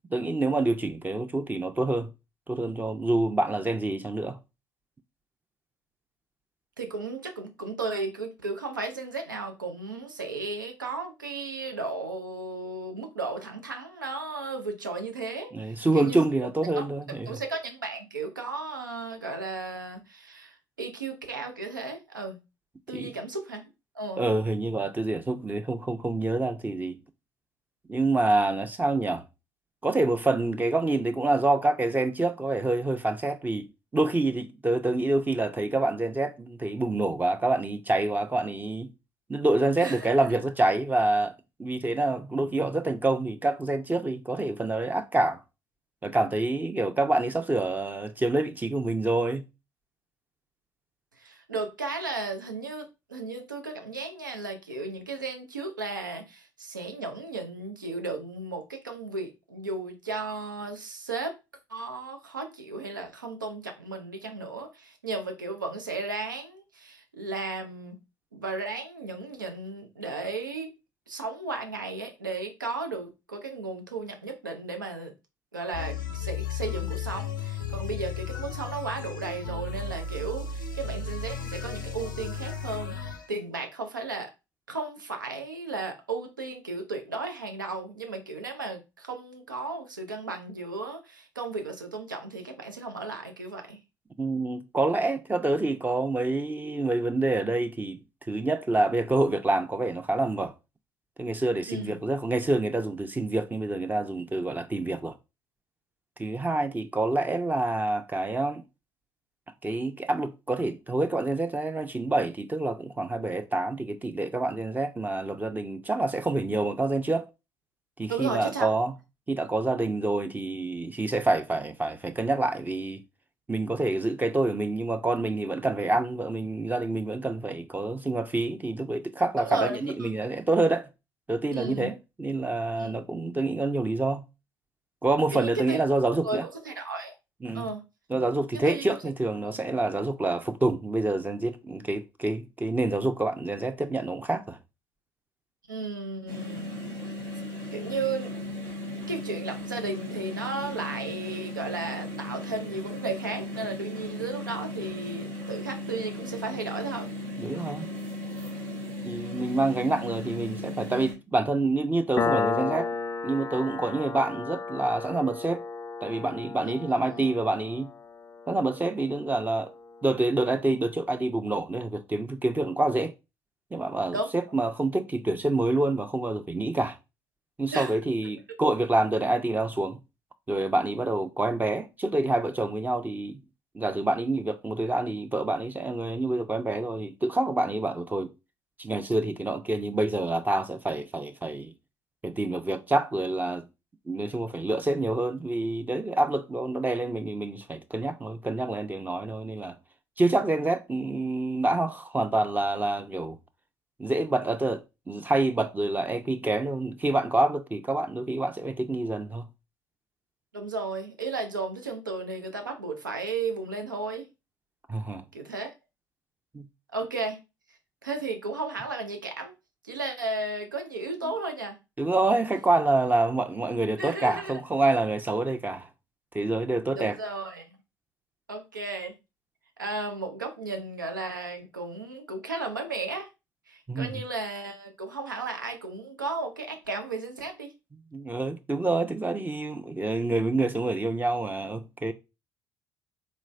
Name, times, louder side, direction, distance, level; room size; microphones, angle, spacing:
voice 1, 0.1-2.1 2.5-4.4 15.5-17.4 22.9-23.1 24.2-27.0 27.9-29.2 29.8-38.9 39.3-41.3 41.6-45.4 46.0-49.5 94.2-98.0 98.3-100.5 101.2-105.2 106.2-108.6 109.6-117.3 118.0-118.9 119.3-123.0 123.5-130.9 131.3-134.2 135.0-136.4 137.4-137.6 138.1-144.6 157.4-157.9 159.0-162.9 163.2-165.6 166.0-167.9 168.5-169.7 170.0-173.1 173.7-177.0 177.6-180.0 180.5-183.4 183.7-188.3 188.8-191.7 192.2-193.7 194.1-199.8 200.2-203.4 204.0-209.5 214.9-215.2 216.5-216.7 221.2-221.3 222.0-225.9 226.3-227.2 233.9-234.2 238.1-242.1, right 2 dB, 15° right, 0.5 m, -27 dB
voice 2, 6.8-15.5 15.9-16.2 16.8-16.9 17.3-22.4 22.9-23.6 23.9-24.2 39.8-40.1 51.2-61.3 61.7-68.0 68.3-70.7 71.1-75.1 75.5-82.9 83.3-84.3 84.7-93.8 101.7-102.0 118.1-118.7 129.4-130.1 131.5-131.9 132.8-133.0 135.3-135.8 136.2-136.4 136.6-137.1 137.5-137.8 138.5-139.0 139.4-139.6 145.7-146.7 147.7-148.5 149.1-157.1 166.6-166.8 167.1-167.3 174.1-174.3 177.7-178.0 210.5-214.3 215.3-215.7 216.9-217.4 218.0-219.5 219.8-221.8 224.0-224.6 226.9-227.8 228.5-229.1 229.8-233.3 233.7-237.7, right 3 dB, 90° right, 0.5 m, -34 dB
sound 1, 75.7-83.3, left 6 dB, 90° left, 0.4 m, -34 dB
sound 2, 146.3-161.1, left 1 dB, 65° right, 1.0 m, -36 dB
Piano, 162.2-169.3, left 5 dB, 30° left, 0.5 m, -33 dB
4.1 x 3.0 x 2.4 m
figure-of-eight pair, 50°, 10 cm